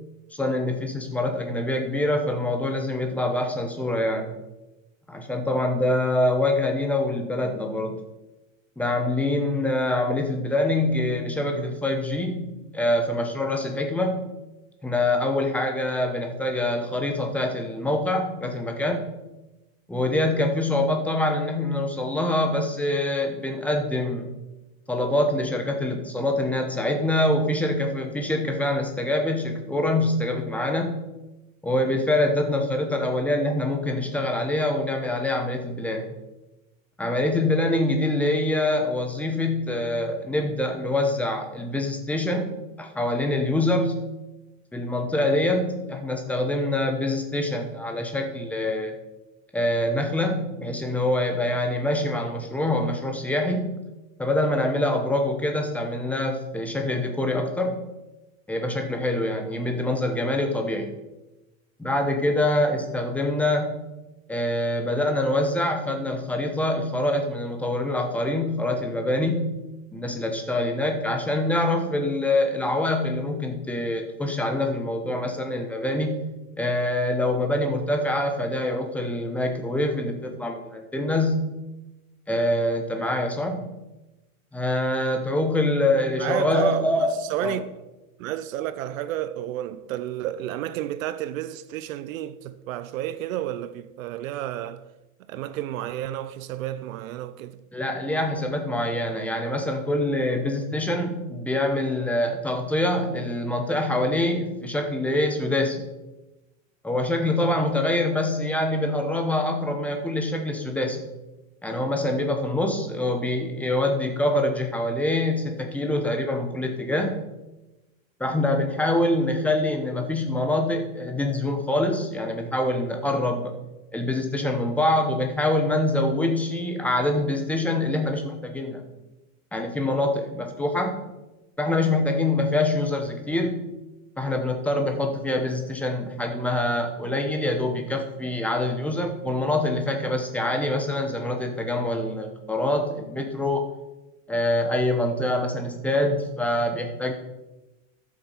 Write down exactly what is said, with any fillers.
خصوصًا إن في استثمارات أجنبية كبيرة، فالموضوع لازم يطلع بأحسن صورة يعني، عشان طبعًا ده واجهة لينا ولبلدنا برضه. إحنا عاملين آه، عملية البلاننج لشبكة الفايف جي في مشروع رأس الحكمة. إحنا أول حاجة بنحتاجها الخريطة بتاعة الموقع بتاعة المكان، وديت كان في صعوبات طبعا إن إحنا نوصل لها، بس بنقدم طلبات لشركات الاتصالات إنها تساعدنا، وفي شركة في شركة فعلا استجابت، شركة أورنج استجابت معانا، وبالفعل ادتنا الخريطة الأولية اللي إحنا ممكن نشتغل عليها ونعمل عليها عملية البلان. عملية البلاننج دي اللي هي وظيفة آه، نبدأ نوزع البيز ستيشن حوالين اليوزرز في المنطقة ديت. احنا استخدمنا بيز ستيشن على شكل آه، آه، نخلة، بحيث ان هو يبقى يعني ماشي مع المشروع، هو مشروع سياحي، فبدل ما نعملها ابراج وكده استعملناها في شكل ديكوري اكتر، هيبقى شكله حلو يعني يمد منظر جمالي وطبيعي. بعد كده استخدمنا آه، بدأنا نوزع، خدنا الخريطة الخرائط من المطورين العقاريين، خرائط المباني، الناس اللي هتشتغل هناك، عشان نعرف ال- العوائق اللي ممكن ت- تخش علينا في الموضوع. مثلا المباني، آه، لو مباني مرتفعة فده يعوق الميكروويف اللي بتطلع من الانتنز. آه، انت معايا صح؟ هتعوق ال- معاك الإشارات. اه، بس ثواني. اه انا عايز اسالك على حاجه. هو انت ال- الاماكن بتاعت البيز ستيشن دي بتبقى عشوائيه كده، ولا بيبقى ليها اماكن معينه وحسابات معينه وكده؟ لا، ليها حسابات معينة. يعني مثلا كل بيز ستيشن بيعمل آه، تغطية للمنطقة حواليه في شكل إيه؟ سداسي. هو شكل طبعا متغير، بس يعني بنقربها أقرب ما يكون للشكل السداسي. يعني هو مثلا بيبقى في النص، هو بيودي كفرج حواليه ستة كيلو تقريبا من كل اتجاه. فاحنا بنحاول نخلي ان مفيش مناطق ديد زون خالص، يعني بنحاول نقرب البيز ستيشن من بعض، وبنحاول ما نزودش اعداد البيز ستيشن اللي احنا مش محتاجينها. يعني في مناطق مفتوحه فاحنا مش محتاجين، ما فيهاش يوزرز كتير، فاحنا بنضطر بنحط فيها بيز ستيشن حجمها قليل يا دوب يكفي عدد اليوزر. والمناطق اللي فيها كباستي عالي، مثلا زي مناطق التجمع، القطارات، المترو، آه، اي منطقه مثلا استاد، فبيحتاج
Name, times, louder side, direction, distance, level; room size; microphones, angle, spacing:
voice 1, 0.3-4.3 5.1-8.0 8.8-14.3 14.8-19.1 19.9-24.3 24.9-31.0 31.6-36.1 37.0-44.1 44.7-48.9 49.5-53.8 54.2-57.9 58.5-61.0 61.8-63.8 64.3-69.6 69.9-76.3 76.6-81.5 82.3-83.8 84.5-87.1 87.4-87.6 97.7-105.9 106.8-111.0 111.6-117.2 118.2-123.5 123.9-128.8 129.5-131.0 131.6-133.6 134.2-143.7 144.3-147.1, left 1 dB, 5° left, 1.0 m, -25 dB
voice 2, 86.2-87.7 88.2-94.8 95.3-97.6, right 12 dB, 70° right, 0.8 m, -31 dB
13.0 x 7.6 x 5.6 m
supercardioid pair, 160°, 41 cm